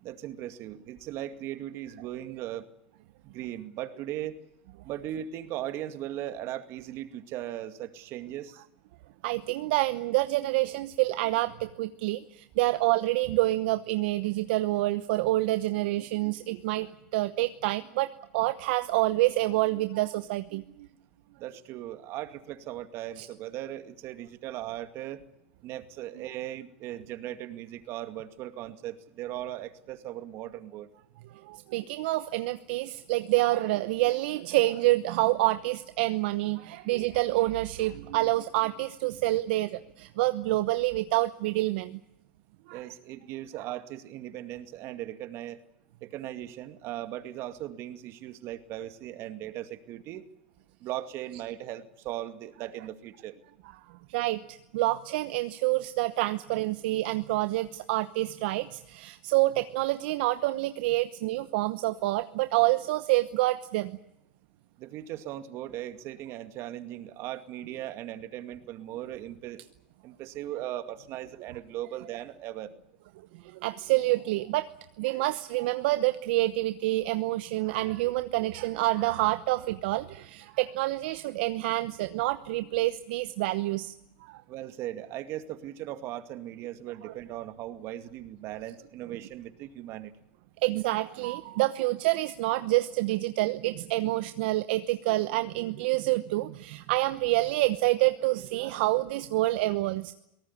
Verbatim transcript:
That's impressive. It's like creativity is going uh, green. But today, but do you think audience will uh, adapt easily to ch- such changes? I think the younger generations will adapt quickly. They are already growing up in a digital world. For older generations, it might uh, take time, but art has always evolved with the society. That's true. Art reflects our times. So whether it's a digital art, uh, N F T S, A I uh, generated music, or virtual concepts, they're all express our modern world. Speaking of N F Ts, like they are uh, really changed how artists earn money. Digital ownership allows artists to sell their work globally without middlemen. Yes, it gives artists independence and recogni- recognition, uh, but it also brings issues like privacy and data security. Blockchain might help solve the, that in the future. Right. Blockchain ensures the transparency and projects artist rights. So technology not only creates new forms of art but also safeguards them. The future sounds both exciting and challenging. Art, media, and entertainment will more imp- impressive, uh, personalized, and global than ever. Absolutely. But we must remember that creativity, emotion, and human connection are the heart of it all. Technology should enhance, not replace these values. Well said. I guess the future of arts and media will depend on how wisely we balance innovation with the humanity. Exactly. The future is not just digital, it's emotional, ethical, and inclusive too. I am really excited to see how this world evolves.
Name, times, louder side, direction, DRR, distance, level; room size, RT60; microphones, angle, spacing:
voice 1, 0.0-2.7 3.2-4.4 4.8-8.6 21.4-25.2 25.6-30.9 42.7-45.6 46.0-50.3 50.8-53.3 64.8-69.6 70.0-72.7 84.5-90.1, right 13 dB, 50° right, 9 dB, 2.3 m, -38 dB
voice 2, 9.2-20.9 23.2-23.3 31.3-42.0 42.7-42.9 54.1-64.0 73.4-74.7 75.0-83.9 84.2-84.4 87.0-87.1 90.6-100.1, right 18 dB, 70° right, 11 dB, 0.9 m, -27 dB
23.0 x 18.0 x 9.8 m, 0.83 s
supercardioid pair, 115°, 6 cm